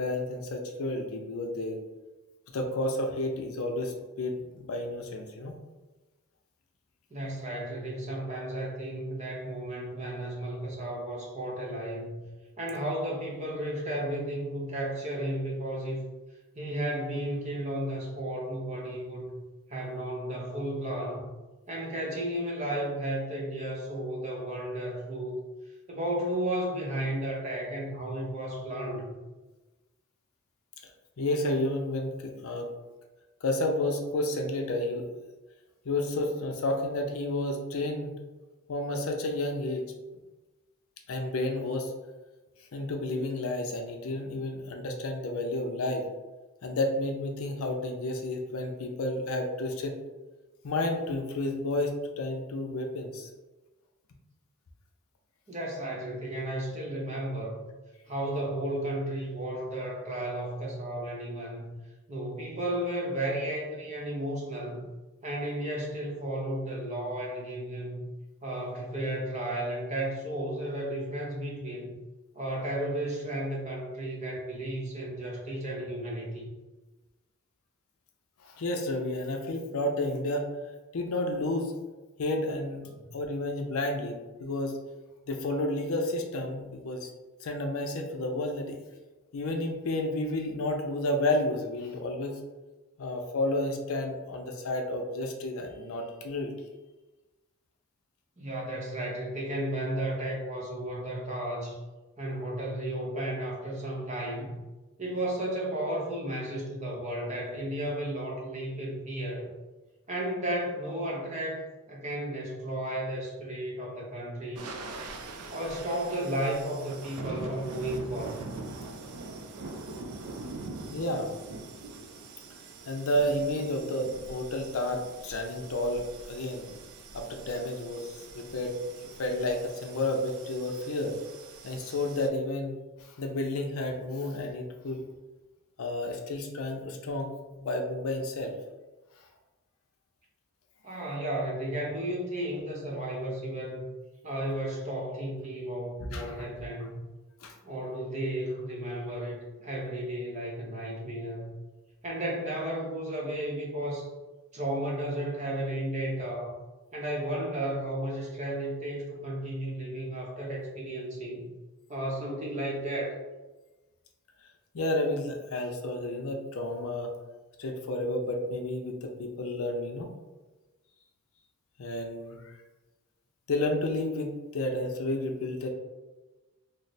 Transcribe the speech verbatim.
health and such security because they the cost of hate is always paid by innocents, you know. That's right, Ritik. Sometimes I think that moment when Ajmal Kasab was caught alive and how the people risked everything to capture him because if he had been killed on the spot, nobody would have known the full plan. And catching him alive helped India show the world the truth about who was behind the attack and how it was planned. Yes, I even when uh, Kasab was questioned later, he, he was so shocking that he was trained from a, such a young age and brain was into believing lies and he didn't even understand the value of life. And that made me think how dangerous it is when people have twisted mind to influence boys to turn into weapons. That's right, Ritik. And I still remember how the whole country watched the trial of Kasab, and even though people were very angry and emotional, and India still followed the law and gave him a fair trial. And that shows the difference between a terrorist and the country that believes in justice and humanity. Yes, Ravi, and I feel proud that India did not lose hate and or revenge blindly because they followed legal system because send a message to the world that even in pain we will not lose our values. We will always uh, follow and stand on the side of justice and not cruelty. Yeah, that's right, Ritik. And when the attack was over, the Taj and hotel reopened after some time. It was such a powerful message to the world that India will not live in fear and that no attack can destroy the spirit of the country or stop the life of the people from moving forward. Yeah, and the image of the hotel Taj standing tall again after damage was repaired felt like a symbol of victory over fear and it showed that even the building had moved and it could uh, still stand strong by Mumbai itself. Ah, yeah, Ritik. And do you think the survivors even uh, ever stop thinking about what happened, or do they remember it every day like a nightmare? And that never goes away because trauma doesn't have an end date. uh, And I wonder how much strength it takes to continue living after experiencing uh, something like that. Yeah, I mean, I also agree, you know, trauma stayed forever, but maybe with the people learn, you know, and they learn to live with that and slowly rebuild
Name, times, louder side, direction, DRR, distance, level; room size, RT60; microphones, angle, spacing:
voice 1, 0.0-1.8 2.5-5.5 31.2-32.7 33.4-35.1 35.8-38.1 38.7-39.9 41.1-41.9 42.7-46.1 46.6-49.9 50.6-53.3 78.4-80.5 80.9-81.7 82.2-82.8 83.1-84.8 85.3-87.1 87.4-88.8 89.3-92.4 93.0-96.5 120.9-121.3 122.9-126.7 127.1-131.2 131.6-135.0 135.8-138.5 146.0-146.7 147.4-147.5 164.7-167.1 167.6-170.1 171.8-172.5 173.5-175.7, left 1 dB, 70° left, 4 dB, 0.5 m, -31 dB
voice 2, 7.1-12.2 12.6-16.0 16.5-19.3 19.7-21.3 21.7-25.4 25.9-29.2 55.5-57.6 58.1-61.7 62.1-64.8 65.2-68.1 68.4-71.9 72.3-76.4 82.9-83.0 98.4-101.8 102.2-104.6 105.0-109.5 110.1-114.7 115.5-118.4 140.8-143.9 144.2-147.0 147.6-151.5 152.0-154.1 154.5-156.6 156.9-161.5 161.9-163.2, right 1 dB, 30° right, -2 dB, 0.7 m, -33 dB
sound 1, 114.6-132.3, right 3 dB, 80° right, 0.4 m, -43 dB
3.2 x 2.0 x 4.0 m, 1.1 s
head